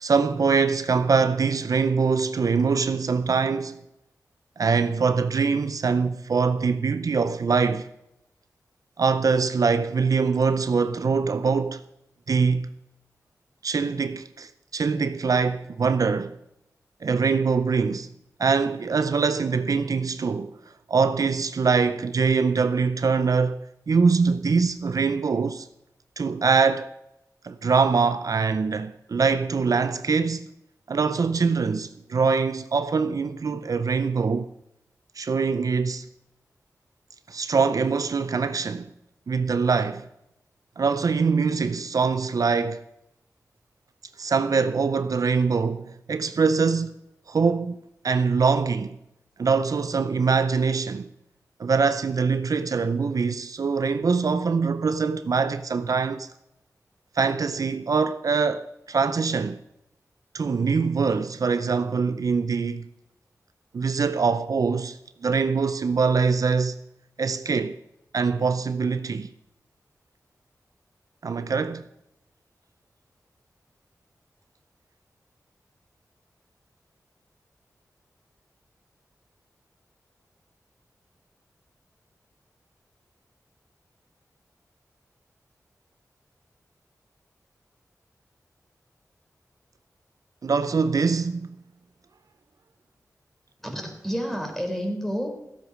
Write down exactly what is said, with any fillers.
Some poets compare these rainbows to emotions sometimes, and for the dreams and for the beauty of life. Authors like William Wordsworth wrote about the Childic, Childiclike wonder a rainbow brings, and as well as in the paintings too. Artists like J M W. Turner used these rainbows to add drama and light to landscapes, and also children's drawings often include a rainbow showing its strong emotional connection with the life. And also in music, songs like Somewhere Over the Rainbow expresses hope and longing and also some imagination. Whereas in the literature and movies, so rainbows often represent magic sometimes, fantasy, or a transition to new worlds. For example, in the Wizard of Oz, the rainbow symbolizes escape and possibility. Am I correct? And also this, Yeah, a rainbow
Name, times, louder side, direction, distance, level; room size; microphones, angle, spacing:
voice 1, 0.0-3.8 4.6-7.9 9.0-11.8 12.3-12.7 13.6-16.4 17.0-18.1 18.4-20.5 20.9-25.7 26.2-26.9 27.4-30.5 30.9-34.5 35.2-36.1 37.3-38.9 39.3-40.0 40.8-42.8 44.2-47.0 47.3-47.8 48.0-49.0 49.4-51.1 51.6-56.3 57.2-59.6 60.3-62.9 63.7-66.8 67.2-67.8 68.1-69.3 71.2-71.9 90.4-91.5, right 5 dB, 70° right, 0.5 m, -23 dB
voice 2, 93.6-95.4, equal, 5° left, 3.7 m, -30 dB
14.0 x 8.1 x 6.3 m
wide cardioid pair, 70°, 6 cm